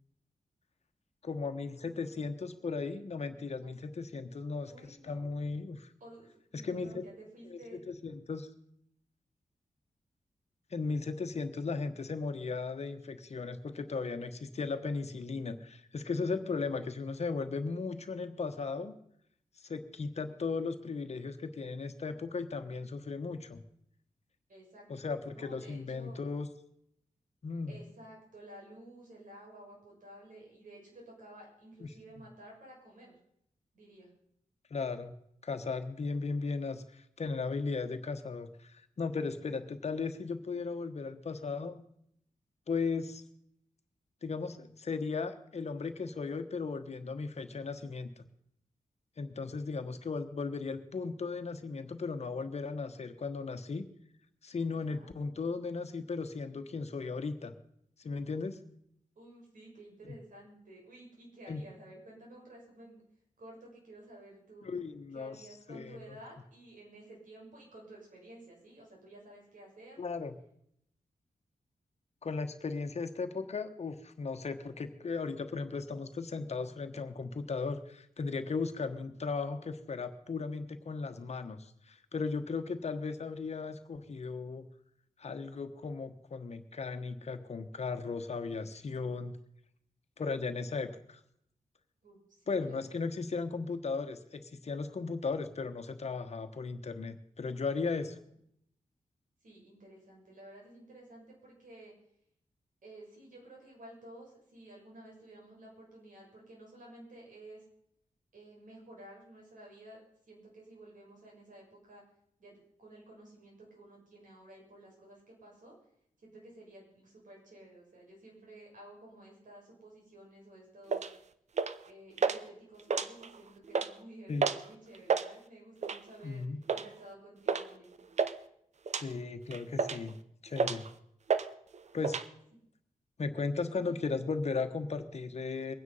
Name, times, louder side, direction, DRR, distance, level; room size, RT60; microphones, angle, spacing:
voice 1, 1.2-5.9 6.5-7.1 7.5-8.5 10.7-18.9 19.6-23.6 24.9-26.5 27.4-27.7 31.8-31.9 34.7-35.1 35.4-41.8 42.7-43.2 44.2-48.1 49.2-53.9 54.4-57.5 58.0-58.6 61.5-61.6 64.6-65.3 65.7-66.0 70.0-70.4 72.2-84.7 85.2-89.4 90.2-91.2 92.5-98.2 124.3-124.4 126.2-126.6 129.0-130.2 130.4-130.8 131.9-132.2 133.2-135.7, left 4 dB, 50° left, 8 dB, 1.2 m, -36 dB
voice 2, 4.7-5.3 6.0-7.8 24.5-24.9 25.3-26.2 27.7-33.2 33.7-34.1 54.7-55.1 58.3-58.4 59.1-63.0 63.4-64.8 65.1-70.0 92.0-93.0 97.9-98.1 99.4-101.9 102.8-107.6 108.3-110.0 110.3-112.0 112.4-115.7 116.2-121.1 121.9-126.4 126.7-128.1 133.8-133.9, right 1 dB, 75° right, -2 dB, 6.4 m, -53 dB
sound 1, 120.9-121.1 121.6-121.9 122.2-122.4 122.8-123.4 123.7-123.9 124.4-124.6 124.9-125.3 125.8-126.1 126.7-126.9 127.5-127.7 127.9-128.4 128.9-129.1 129.5-130.1 130.6-130.9 131.3-131.5 131.7-132.3, right 5 dB, 60° right, 0.8 m, -30 dB
22.5 x 9.6 x 5.6 m, 0.73 s
wide cardioid pair, 105°, 14 cm